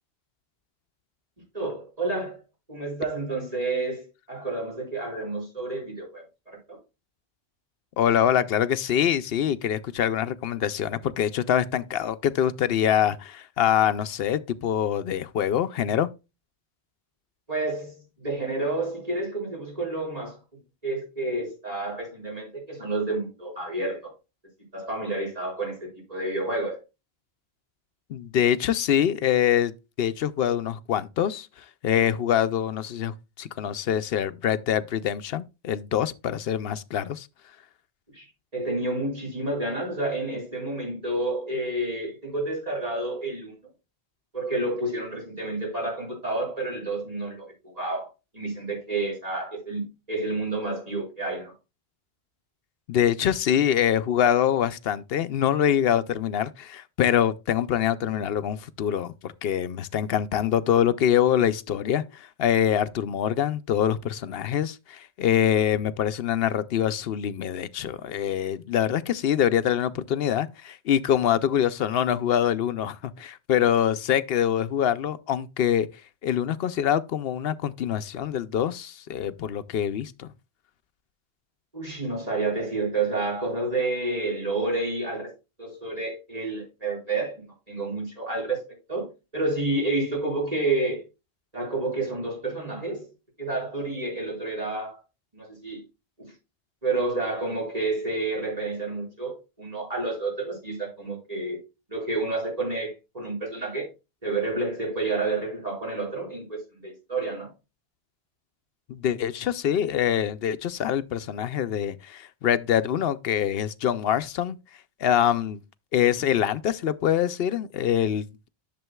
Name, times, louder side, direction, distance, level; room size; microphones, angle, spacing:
voice 1, 1.5-2.4 2.7-6.8 17.5-20.4 20.8-24.1 24.7-26.8 38.1-38.3 38.5-43.5 44.3-48.1 48.3-51.5 81.7-85.3 85.6-88.6 88.9-89.1 89.3-91.0 91.5-93.1 93.4-95.0 95.3-95.8 96.2-96.3 96.8-101.6 101.9-103.9 104.2-107.5, right 2 dB, 35° right, 4.6 m, -29 dB
voice 2, 8.0-16.1 28.1-29.7 30.0-37.3 52.9-75.9 76.2-80.3 108.9-114.6 115.0-115.6 115.9-118.5, left 9 dB, 70° left, 0.8 m, -24 dB
11.0 x 6.9 x 2.2 m
omnidirectional pair, 1.1 m